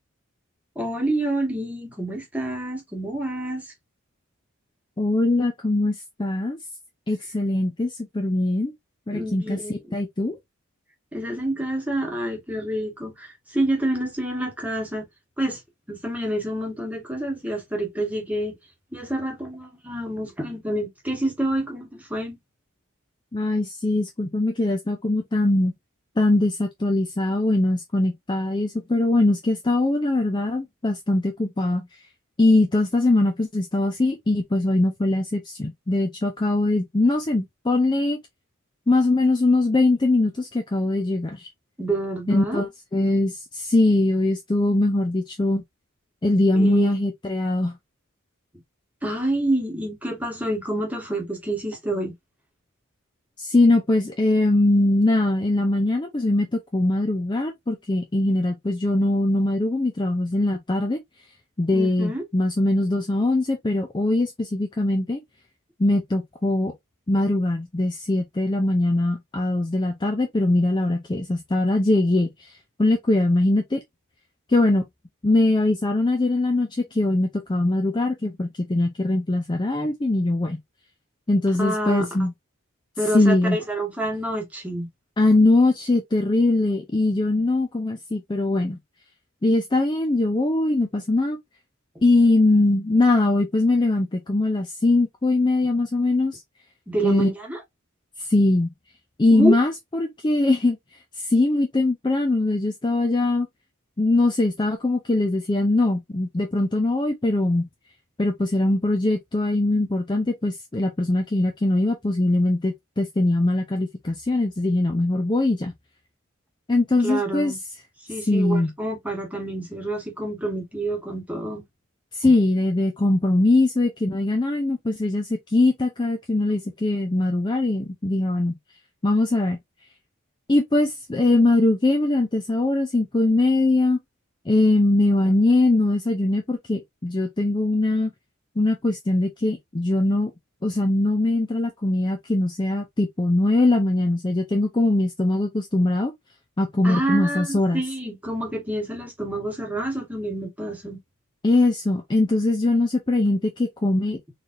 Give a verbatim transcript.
Oli, Oli, ¿cómo estás? ¿Cómo vas? Hola, ¿cómo estás? Excelente, súper bien. Por aquí en casita, Bien. ¿y tú? ¿Estás en casa? Ay, qué rico. Sí, yo también estoy en la casa. Pues esta mañana hice un montón de cosas y hasta ahorita llegué y hace rato no hablábamos. Cuéntame, ¿qué hiciste hoy? ¿Cómo te fue? Ay, sí, discúlpame que ya he estado como tan, tan desactualizada, bueno, desconectada y eso, pero bueno, es que he estado, la verdad, bastante ocupada y toda esta semana pues he estado así y pues hoy no fue la excepción. De hecho, acabo de, no sé, ponle más o menos unos veinte minutos que acabo de llegar. ¿De verdad? Entonces, sí, hoy estuvo, mejor dicho, el día muy Eh, ajetreado. Ay, ¿y qué pasó? ¿Y cómo te fue? Pues, ¿qué hiciste hoy? Sí, no, pues em, nada, en la mañana pues hoy me tocó madrugar porque en general pues yo no, no madrugo, mi trabajo es en la tarde de Ujú. más o menos dos a once, pero hoy específicamente me tocó madrugar de siete de la mañana a dos de la tarde, pero mira la hora que es, hasta ahora llegué. Ponle cuidado, imagínate que bueno, me avisaron ayer en la noche que hoy me tocaba madrugar, que porque tenía que reemplazar a alguien y yo bueno, entonces Ah, pues pero o sea, te sí. avisaron fue anoche. Anoche, terrible. Y yo no, como así? Pero bueno, dije, está bien, yo voy, no pasa nada. Y mm, nada, hoy pues me levanté como a las cinco y media más o menos. ¿De la eh, mañana? sí, y Uh, más porque sí, muy temprano. O sea, yo estaba ya, no sé, estaba como que les decían, no, de pronto no voy, pero, pero pues era un proyecto ahí muy importante. Pues la persona que era que no iba posiblemente pues tenía mala calificación. Entonces dije, no, mejor voy y ya. Entonces, claro. pues Sí, sí, igual sí, como para también ser así comprometido con todo. sí, de, de compromiso, de que no digan, ay, no, pues ella se quita cada que uno le dice que madrugar y diga, bueno, vamos a ver. Y pues eh, madrugué, me levanté a esa hora, cinco y media, eh, me bañé, no desayuné porque yo tengo una, una cuestión de que yo no, o sea, no me entra la comida que no sea tipo nueve de la mañana, o sea, yo tengo como mi estómago acostumbrado a comer como a Ah, esas horas. sí, como que tienes el estómago cerrado, eso también me pasa. Eso, entonces yo no sé, pero hay gente que come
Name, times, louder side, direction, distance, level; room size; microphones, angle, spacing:
voice 1, 0.7-3.7 9.1-10.0 11.1-15.1 15.4-15.6 15.9-18.6 18.9-22.4 41.8-42.6 46.5-46.9 49.0-52.1 61.7-62.2 81.6-82.0 83.0-84.9 96.9-97.6 99.3-99.5 117.0-117.6 118.1-121.6 122.2-122.3 146.8-151.0, right 1 dB, 5° right, 1.2 m, -28 dB
voice 2, 5.0-6.6 7.1-8.7 9.1-10.4 23.3-25.7 26.2-31.9 32.4-38.2 38.9-41.5 42.3-45.6 46.2-47.8 53.4-61.0 61.6-65.2 65.8-66.7 67.1-73.8 74.5-74.8 75.2-80.6 81.3-82.3 83.1-83.6 85.2-88.8 89.4-91.4 92.0-96.4 97.0-97.3 98.2-98.7 99.2-100.8 101.2-103.5 104.0-107.7 108.2-115.7 116.7-117.5 118.3-118.7 122.1-128.6 129.0-129.6 130.5-134.0 134.5-138.1 138.6-140.3 140.6-146.1 146.6-147.8 151.4-154.2, left 2 dB, 20° left, 0.4 m, -21 dB
4.0 x 3.2 x 2.5 m
head